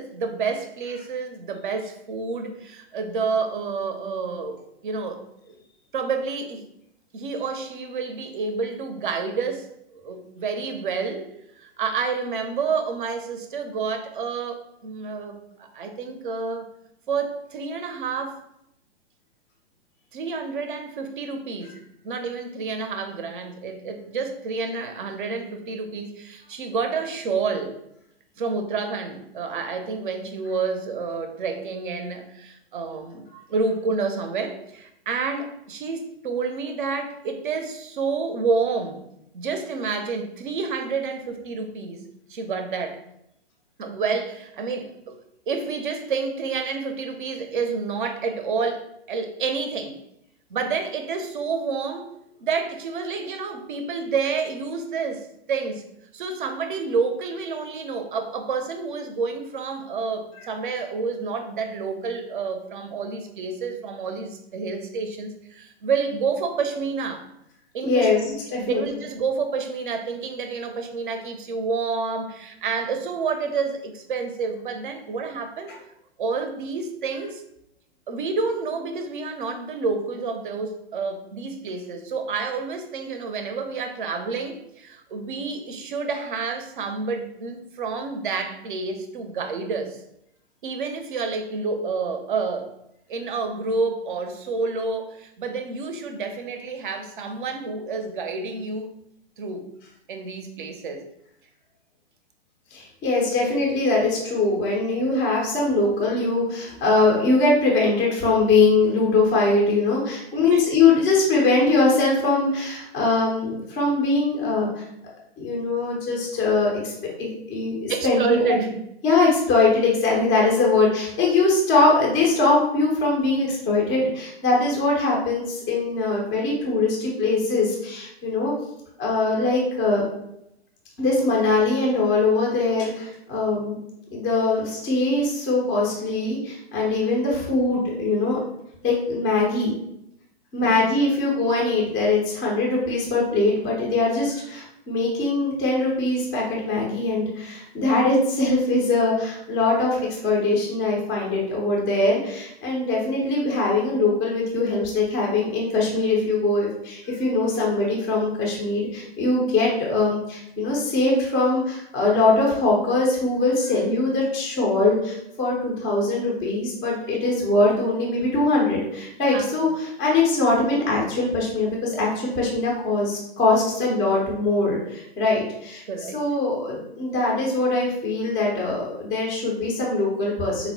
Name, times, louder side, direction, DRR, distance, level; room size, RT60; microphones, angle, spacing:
voice 1, 0.0-5.5 5.9-6.7 7.1-9.7 9.9-11.3 11.6-16.7 17.1-18.4 20.1-21.8 22.0-27.7 28.4-39.0 39.3-42.0 42.3-43.0 43.8-45.2 45.5-50.0 50.5-52.1 52.4-55.9 56.1-67.3 67.7-75.7 76.2-77.4 78.1-90.0 90.6-92.7 93.1-98.9 99.4-99.7 100.1-101.0 110.3-110.6 117.9-118.7 140.6-140.9 167.2-167.3 169.3-169.8 175.9-176.2, right 4 dB, 50° right, 6 dB, 0.5 m, -29 dB
voice 2, 67.8-68.2 68.5-68.8 102.7-114.8 115.4-116.9 117.2-118.7 119.0-128.5 129.0-130.1 131.0-133.8 134.1-138.4 138.8-139.7 140.5-175.8 176.1-180.7, left 3 dB, 10° left, -3 dB, 0.3 m, -22 dB
4.0 x 2.0 x 2.6 m, 0.78 s
figure-of-eight pair, 120°, 32 cm